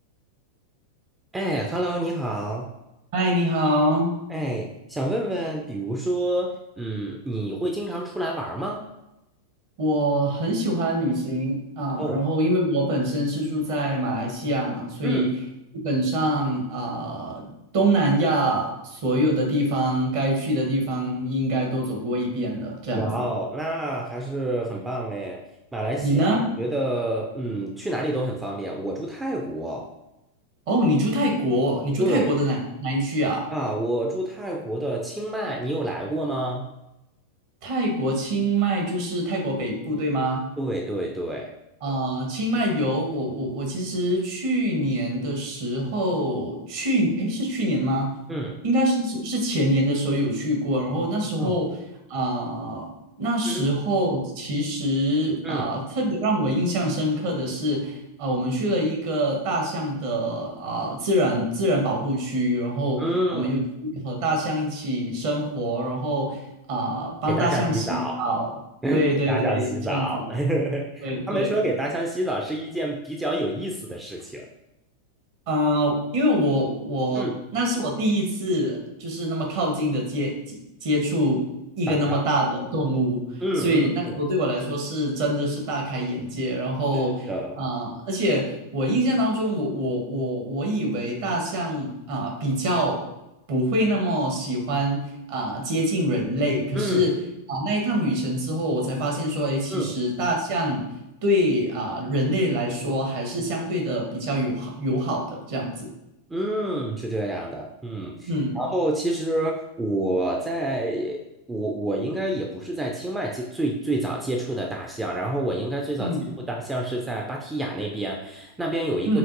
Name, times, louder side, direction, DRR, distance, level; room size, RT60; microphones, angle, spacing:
voice 1, 1.3-2.7 4.3-8.8 12.0-12.2 15.0-15.3 22.9-25.4 25.7-29.9 32.0-32.3 33.5-36.6 40.6-41.5 48.3-48.6 51.4-51.6 53.5-53.7 55.4-55.7 63.0-63.5 67.3-68.2 68.8-74.5 77.1-77.4 81.9-82.2 83.4-84.1 87.1-87.6 96.7-97.1 99.7-99.9 106.3-111.2 111.5-119.2, right 1 dB, 10° right, 0 dB, 0.4 m, -28 dB
voice 2, 3.1-4.1 9.8-15.3 15.7-23.3 26.0-26.5 30.7-33.5 37.6-40.5 41.8-48.1 48.6-51.7 52.1-52.9 53.2-63.0 63.3-66.4 66.7-68.5 68.9-70.2 71.0-71.5 75.5-80.6 80.8-81.4 81.8-83.2 83.6-87.3 87.6-93.0 93.5-97.2 97.5-100.9 101.2-105.9 108.3-108.6 116.0-116.3 119.0-119.2, right 1 dB, 50° right, 1 dB, 1.0 m, -25 dB
5.7 x 2.5 x 2.5 m, 0.91 s
figure-of-eight pair, 90°, 0 cm